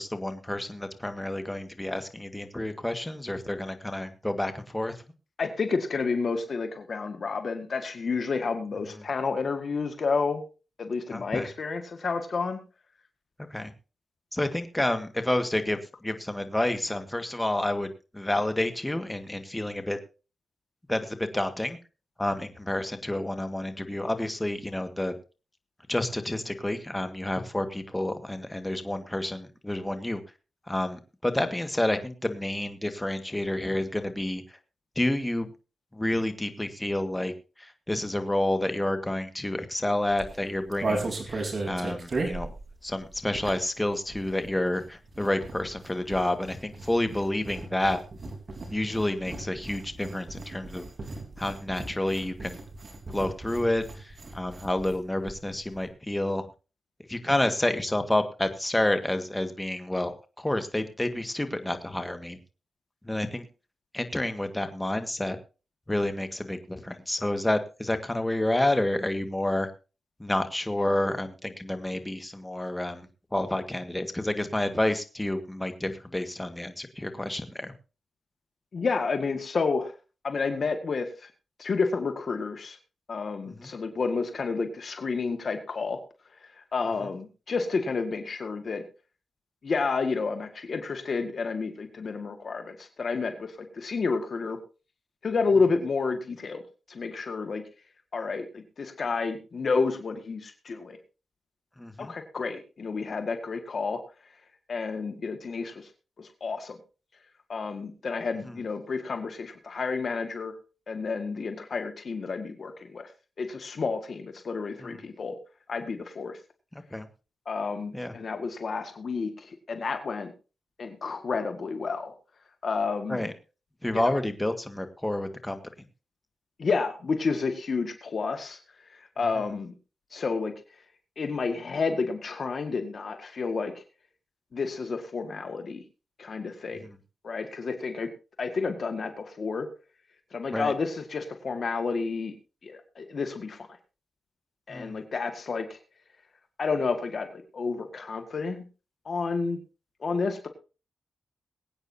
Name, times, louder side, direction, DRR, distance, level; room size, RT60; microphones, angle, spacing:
voice 1, 0.0-4.9 11.1-11.5 13.5-13.7 14.3-20.0 20.9-21.8 22.2-25.1 25.9-30.2 30.7-34.4 34.9-35.5 35.9-37.3 37.6-42.5 42.8-48.0 48.7-50.9 51.4-52.6 53.1-56.4 57.1-62.4 63.0-63.4 63.9-65.4 65.9-69.7 70.2-73.1 73.3-77.7 83.5-83.7 101.8-102.1 108.4-108.6 114.8-115.0 116.7-117.1 117.9-118.1 123.1-123.3 123.8-125.6 136.8-136.9 140.5-140.7 144.7-145.0, left 1 dB, 10° left, 8 dB, 1.8 m, -29 dB
voice 2, 5.4-10.4 10.8-12.6 78.7-79.9 80.2-81.3 81.6-82.8 83.1-86.0 86.4-88.8 89.6-94.6 95.2-96.6 96.9-97.6 98.1-101.0 102.0-104.0 104.7-105.9 106.2-106.8 107.5-110.5 110.9-113.1 113.4-115.3 115.7-116.4 117.4-120.3 120.8-122.1 122.6-123.2 123.9-124.2 126.6-128.6 128.9-129.7 130.1-130.5 131.2-133.7 134.5-135.8 136.2-136.9 137.2-138.1 138.4-139.7 140.3-142.3 142.6-143.7 144.7-145.8 146.6-148.6 149.0-149.6 150.0-150.5, left 4 dB, 55° left, 6 dB, 1.8 m, -30 dB
sound 1, 40.1-43.8 44.1-55.0 55.3-55.4 55.6-55.9, right 2 dB, 45° right, 3.9 m, -36 dB
22.5 x 9.0 x 2.8 m, 0.33 s
cardioid pair, 80°, 0 cm